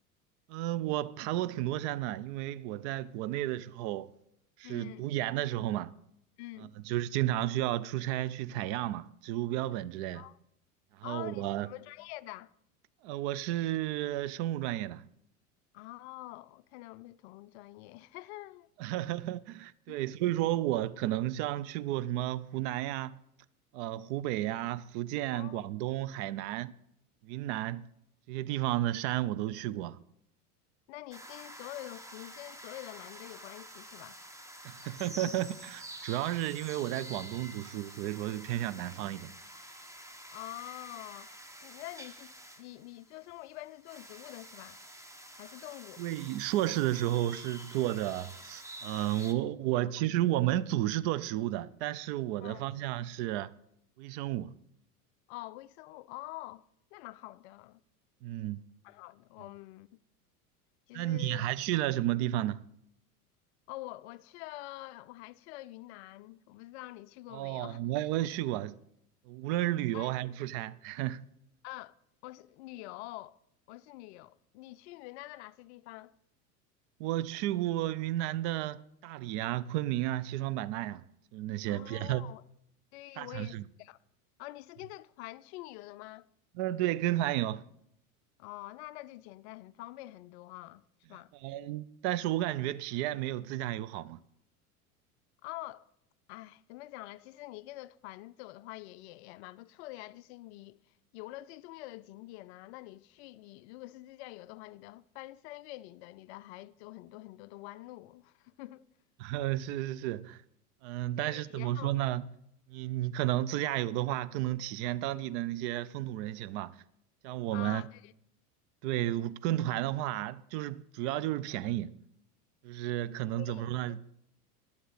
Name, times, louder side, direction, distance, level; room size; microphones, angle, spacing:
voice 1, 0.5-4.1 4.6-5.9 6.6-10.2 10.9-11.7 13.0-15.1 18.8-23.2 23.7-26.7 27.2-27.8 28.3-30.0 34.6-39.3 46.0-53.5 54.0-54.5 58.2-58.6 60.9-62.6 67.3-68.8 69.3-71.3 77.0-81.0 81.3-82.3 83.2-83.6 86.6-87.6 91.4-94.2 109.2-110.4 110.8-112.2 112.7-116.8 117.2-117.8 118.8-122.0 122.6-124.0, right 14 dB, 50° right, 0.6 m, -32 dB
voice 2, 4.6-5.1 6.4-6.7 10.1-10.4 11.0-12.5 15.7-18.7 19.9-20.0 25.3-25.6 30.9-34.2 34.8-35.3 40.3-41.3 41.6-44.8 45.4-46.0 49.2-49.3 49.8-49.9 52.4-52.6 55.3-56.6 56.9-57.8 58.8-59.9 60.9-61.4 63.7-67.8 69.9-70.1 71.6-72.0 72.2-73.4 73.7-76.1 81.7-82.4 82.9-84.0 84.4-86.3 88.4-90.8 91.1-91.3 95.4-95.9 96.3-100.8 101.1-108.8 111.2-112.0 117.5-118.1 123.4-124.0, left 18 dB, 50° left, 0.5 m, -46 dB
sound 1, 31.1-49.3, right 1 dB, 5° right, 1.2 m, -48 dB
20.5 x 7.2 x 4.0 m
hypercardioid pair, 85°, 45 cm